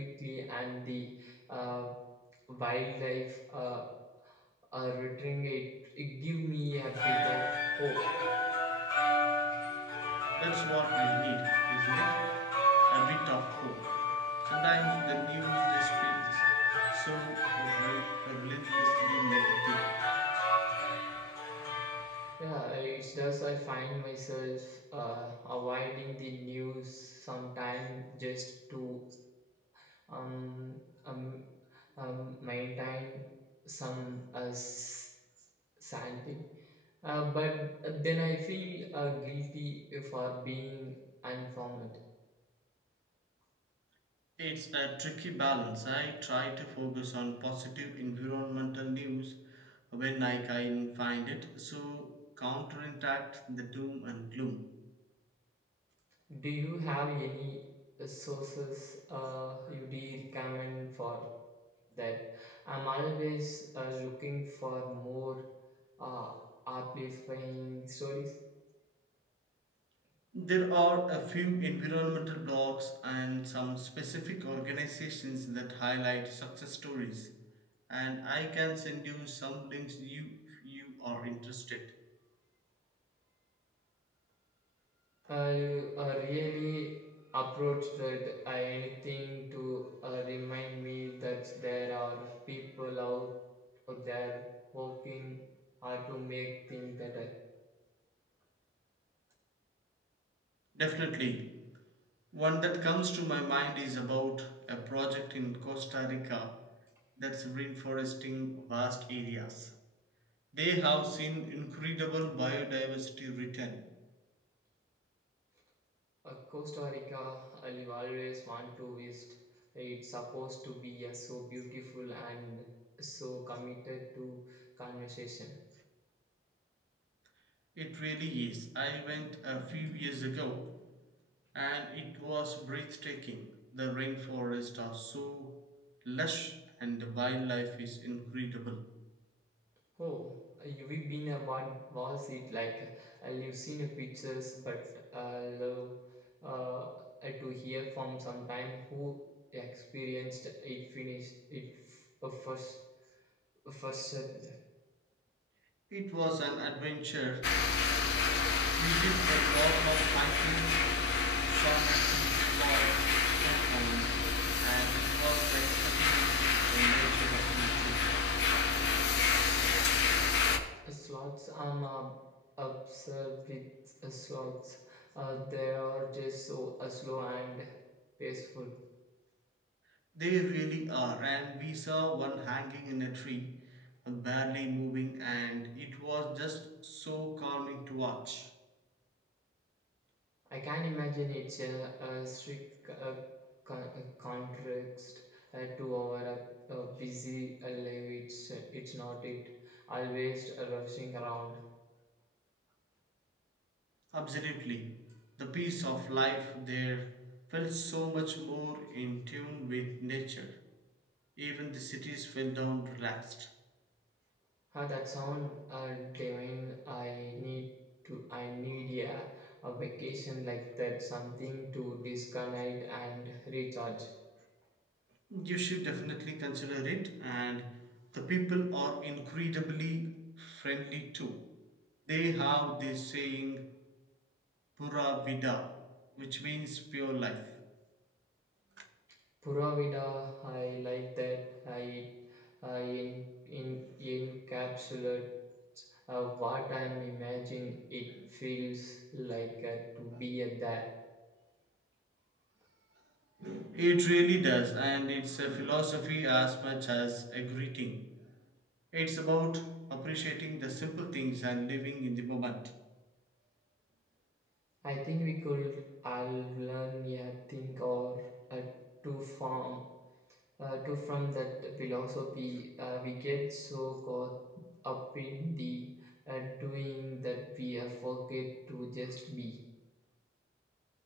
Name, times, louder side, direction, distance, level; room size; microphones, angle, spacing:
voice 1, 0.0-2.0 2.5-3.9 4.2-4.4 4.7-8.0 22.4-29.1 29.7-31.4 31.7-33.2 33.6-35.1 35.8-36.8 37.0-41.0 41.2-41.9 56.3-57.6 58.0-61.3 62.0-65.4 66.0-68.3 85.3-93.3 93.9-94.4 94.7-95.4 95.8-97.3 116.2-119.2 119.7-122.7 123.0-125.5 140.0-146.0 146.4-146.9 147.2-149.2 149.5-152.8 153.6-154.5 170.8-172.2 172.6-173.7 174.0-177.8 178.2-178.8 190.5-193.2 193.7-201.6 214.7-217.7 218.0-224.1 239.4-245.3 245.7-250.9 264.8-268.7 269.0-269.8 270.6-274.4 274.8-279.6, equal, 15° right, 1.5 m, -40 dB
sound 1, 6.7-22.6, left 1 dB, 20° left, 1.7 m, -32 dB
voice 2, 10.3-12.3 12.9-14.0 14.4-19.9 44.4-54.7 70.3-77.3 77.9-81.9 100.7-101.6 102.3-106.6 107.2-109.7 110.5-113.9 127.8-130.7 131.5-135.6 136.0-138.9 155.9-157.6 158.8-160.9 161.5-163.1 163.4-164.3 164.6-168.1 180.1-188.5 204.1-205.0 205.4-207.2 207.5-210.6 211.4-213.5 225.3-227.8 228.1-231.5 232.1-233.7 234.8-235.7 236.2-237.5 238.8-238.9 243.8-244.0 253.4-258.1 258.9-262.7, right 2 dB, 75° right, 1.0 m, -36 dB
sound 2, 157.4-170.6, left 5 dB, 70° left, 1.0 m, -29 dB
17.0 x 6.0 x 3.0 m
head